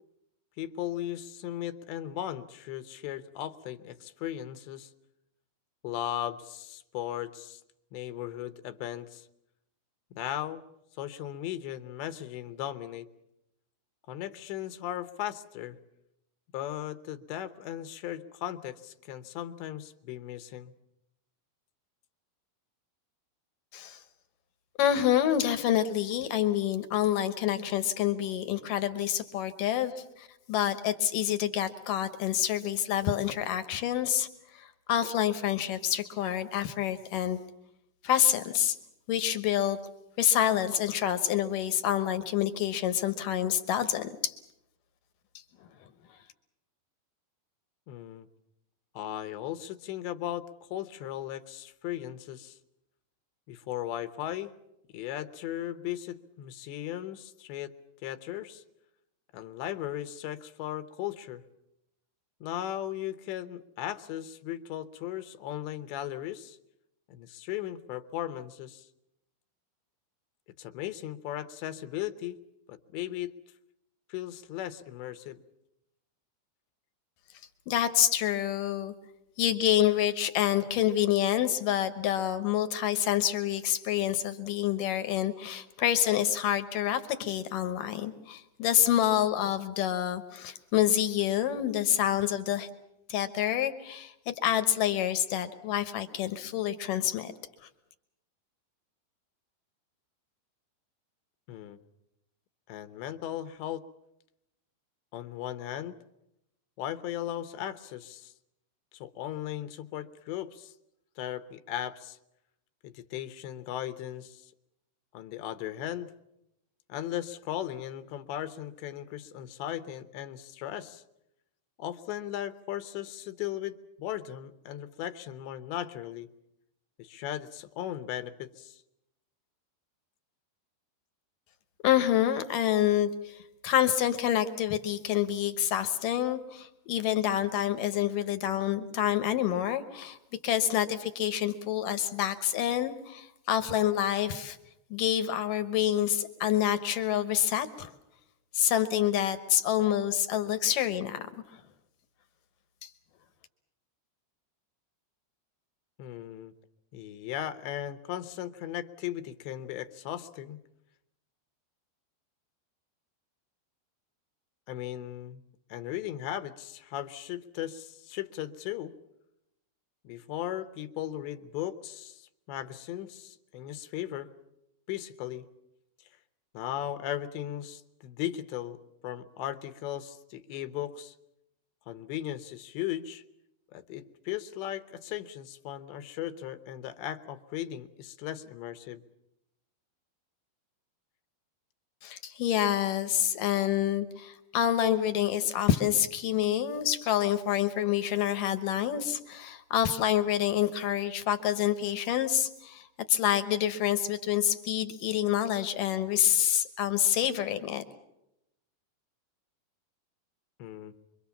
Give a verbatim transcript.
People used to meet and bond through shared offline experiences, clubs, sports, neighborhood events. Now, social media and messaging dominate. Connections are faster, but the depth and shared context can sometimes be missing. Mm-hmm, definitely. I mean, online connections can be incredibly supportive, but it's easy to get caught in surface level interactions. Offline friendships required effort and presence, which build resilience and trust in ways online communication sometimes doesn't. Mm. I also think about cultural experiences. Before Wi Fi, you had to visit museums, thea- theaters, and libraries to explore culture. Now you can access virtual tours, online galleries, and streaming performances. It's amazing for accessibility, but maybe it feels less immersive. That's true. You gain rich and convenience, but the multi-sensory experience of being there in person is hard to replicate online. The smell of the museum, the sounds of the theater, it adds layers that Wi-Fi can fully transmit. Hmm. And mental health, on one hand, Wi Fi allows access to online support groups, therapy apps, meditation guidance. On the other hand, endless scrolling and comparison can increase anxiety and, and stress. Offline life forces us to deal with boredom and reflection more naturally, which had its own benefits. Mm-hmm. And constant connectivity can be exhausting. Even downtime isn't really downtime anymore because notification pull us back in. Offline life gave our brains a natural reset, something that's almost a luxury now. Hmm. Yeah, and constant connectivity can be exhausting. I mean, and reading habits have shifted, shifted too. Before, people read books, magazines, and newspaper physically. Now everything's digital, from articles to ebooks. Convenience is huge, but it feels like attention span are shorter and the act of reading is less immersive. Yes, and online reading is often skimming, scrolling for information or headlines. Offline reading encourage focus and patience. It's like the difference between speed eating knowledge and res- um, savoring it. Mm.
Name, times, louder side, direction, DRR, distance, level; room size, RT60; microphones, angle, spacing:
voice 1, 0.6-4.9 5.8-7.6 7.9-9.3 10.1-10.6 11.0-13.1 14.1-15.8 16.5-20.7 47.9-48.3 48.9-52.6 53.5-54.5 54.9-57.7 58.0-58.6 59.3-61.4 62.4-66.6 67.1-68.9 70.6-72.4 72.7-73.3 74.1-75.4 101.5-101.8 102.7-103.8 105.1-106.0 106.8-108.3 108.9-110.7 111.2-112.2 112.8-114.5 115.1-116.1 116.9-121.0 121.8-126.3 127.0-128.8 156.0-156.5 156.9-160.6 164.7-165.4 165.7-168.9 170.0-174.3 174.9-175.5 176.5-178.8 179.0-181.2 181.9-183.2 183.7-189.0 210.6-210.9, left 12 dB, 85° left, 11 dB, 3.3 m, -37 dB
voice 2, 24.8-34.3 34.6-37.4 38.0-38.8 39.1-39.8 40.2-44.4 77.7-78.9 79.4-92.7 93.1-97.3 131.8-140.2 140.4-144.6 144.9-147.9 148.5-151.3 152.8-152.9 192.0-207.8, left 11 dB, 70° left, 10 dB, 2.2 m, -27 dB
26.0 x 23.5 x 7.1 m, 0.84 s
omnidirectional pair, 5.0 m